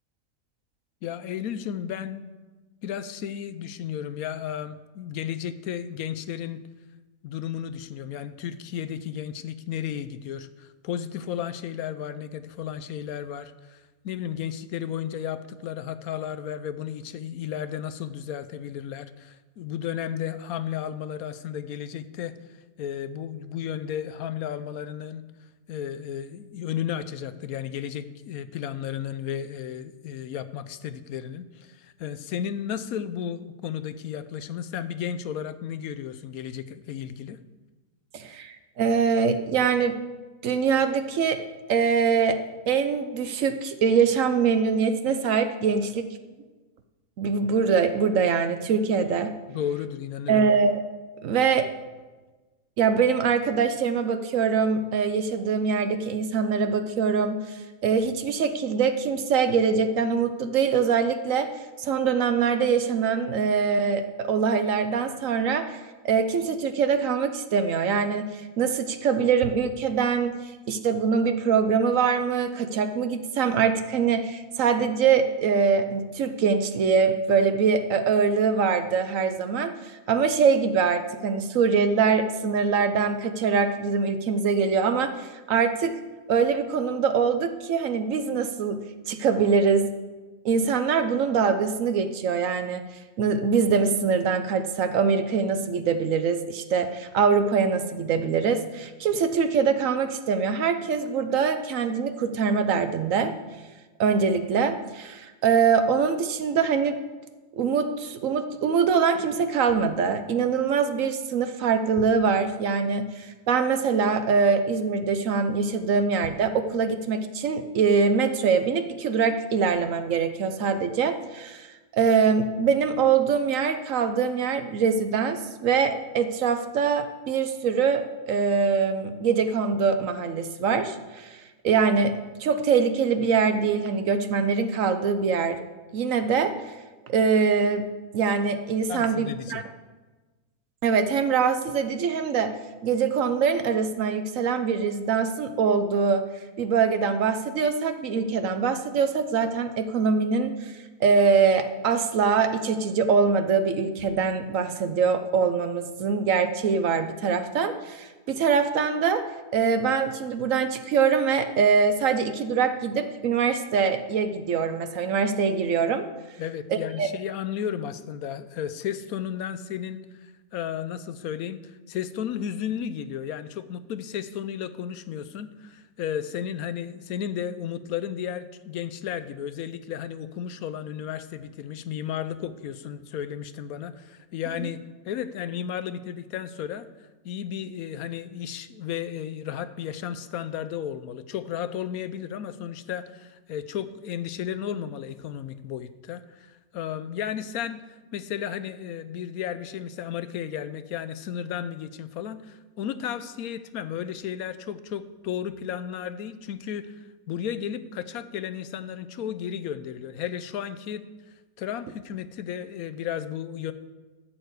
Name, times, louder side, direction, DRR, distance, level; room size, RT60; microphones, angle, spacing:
voice 1, 1.0-2.3 2.8-6.6 7.2-22.4 22.8-25.3 25.7-37.4 49.5-50.4 138.9-139.6 166.4-186.9 187.2-206.9 207.3-211.0 211.6-213.7, left 9 dB, 80° left, 13 dB, 1.1 m, -33 dB
voice 2, 38.1-40.0 40.4-41.4 41.7-46.1 47.2-49.3 50.3-50.8 51.2-51.7 52.8-57.4 57.8-61.5 61.8-70.4 70.7-79.7 80.1-86.0 86.3-88.8 89.1-89.9 90.4-92.8 93.2-103.3 104.0-107.0 107.6-121.7 121.9-135.6 135.9-136.7 137.1-137.9 138.1-139.6 140.8-142.5 142.8-146.2 146.6-159.2 159.5-166.0 166.7-167.1, right 5 dB, 65° right, 9 dB, 1.1 m, -23 dB
12.5 x 4.4 x 8.1 m, 1.2 s
omnidirectional pair, 1.5 m